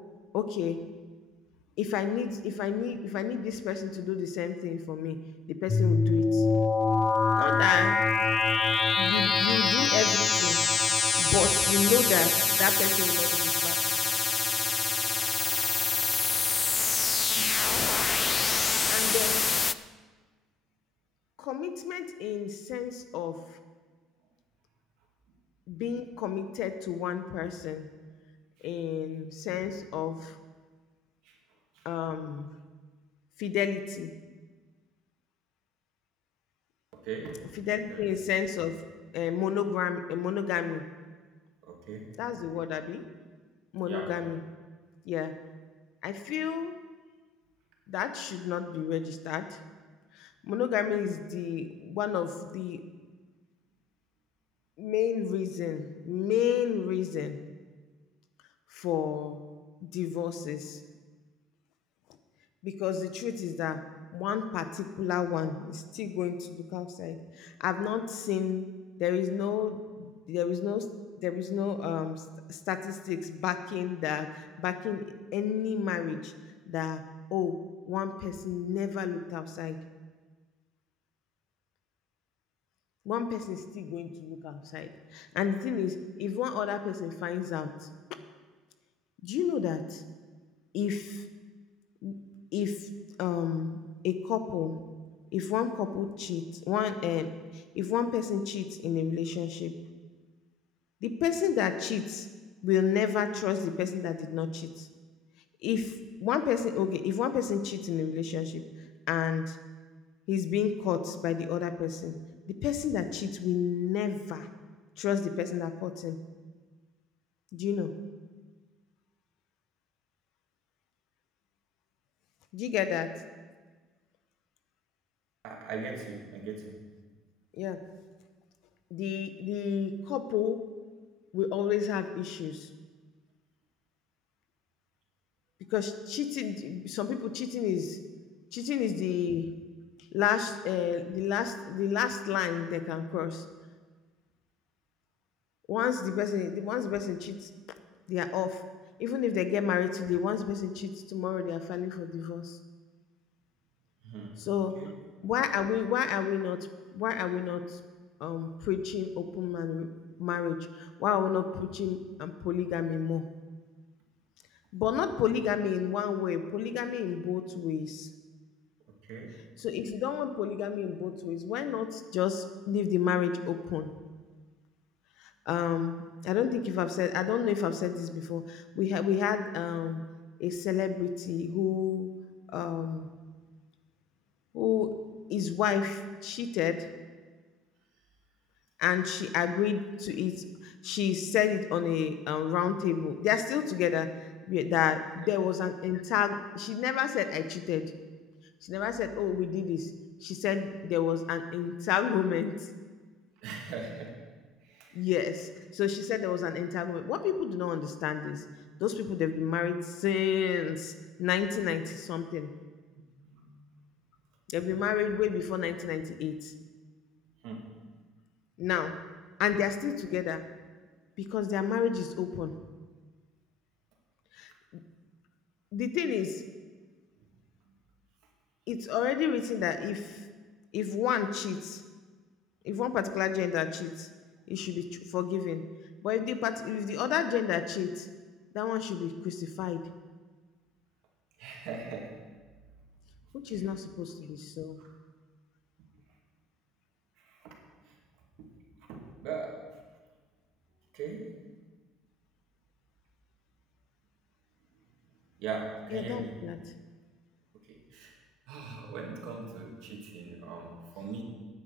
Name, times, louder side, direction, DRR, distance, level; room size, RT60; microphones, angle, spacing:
voice 1, 0.3-0.8 1.8-5.2 5.6-6.5 7.4-8.0 9.0-10.6 11.2-13.8 18.9-19.4 21.4-23.4 25.7-27.9 28.6-30.4 31.8-32.5 33.4-34.2 37.6-38.8 39.1-40.8 42.2-43.0 43.7-44.4 45.0-45.3 46.0-46.8 47.9-49.6 50.2-52.8 54.8-57.4 58.7-59.4 59.9-60.8 62.6-63.8 64.1-68.6 69.0-70.8 71.2-72.2 72.5-75.0 75.3-76.3 76.7-77.0 77.3-77.5 77.9-79.8 83.1-87.7 89.2-90.0 90.7-91.2 92.0-92.1 92.5-92.9 93.2-93.8 94.0-94.8 95.3-97.3 97.7-99.7 101.0-102.3 102.6-104.9 105.6-105.9 106.2-108.6 109.1-109.6 110.3-112.2 112.6-114.5 115.0-116.2 117.5-117.9 122.5-123.1 127.6-127.8 128.9-130.6 131.3-132.7 135.7-138.0 138.5-139.5 140.1-143.4 145.7-147.5 148.1-148.6 149.0-152.6 154.5-154.7 155.2-156.6 156.9-157.8 158.2-159.9 160.2-163.2 164.7-168.1 169.6-173.9 175.5-180.0 180.4-182.1 182.5-183.1 184.5-184.9 185.3-186.9 188.8-190.4 190.6-194.1 194.5-197.9 198.6-199.9 200.2-202.7 204.9-208.4 208.8-210.9 211.2-212.5 214.5-216.5 218.6-218.9 219.4-220.4 221.3-222.5 224.4-224.5 225.7-226.4 228.7-230.2 230.7-231.8 232.6-234.1 234.5-234.8 235.1-235.6 236.0-238.1 238.5-239.8 243.3-244.8 255.9-256.6, left 9 dB, 70° left, 11 dB, 0.9 m, -30 dB
sound 1, 5.7-19.7, left 5 dB, 25° left, 0.3 m, -25 dB
voice 2, 36.9-37.4 37.9-38.1 41.6-42.1 43.8-44.2 125.4-126.8 154.0-154.4 154.7-154.9 169.0-169.3 195.2-195.3 203.4-204.1 204.6-205.0 213.2-213.5 217.4-217.6 241.4-242.1 243.5-243.7 244.8-245.0 247.2-247.6 247.8-248.0 248.4-248.5 248.9-249.8 250.9-251.3 255.4-256.4 257.7-258.2 258.5-261.2, right 5 dB, 80° right, 0 dB, 2.5 m, -40 dB
9.6 x 9.0 x 6.6 m, 1.4 s
cardioid pair, 140°, 0 cm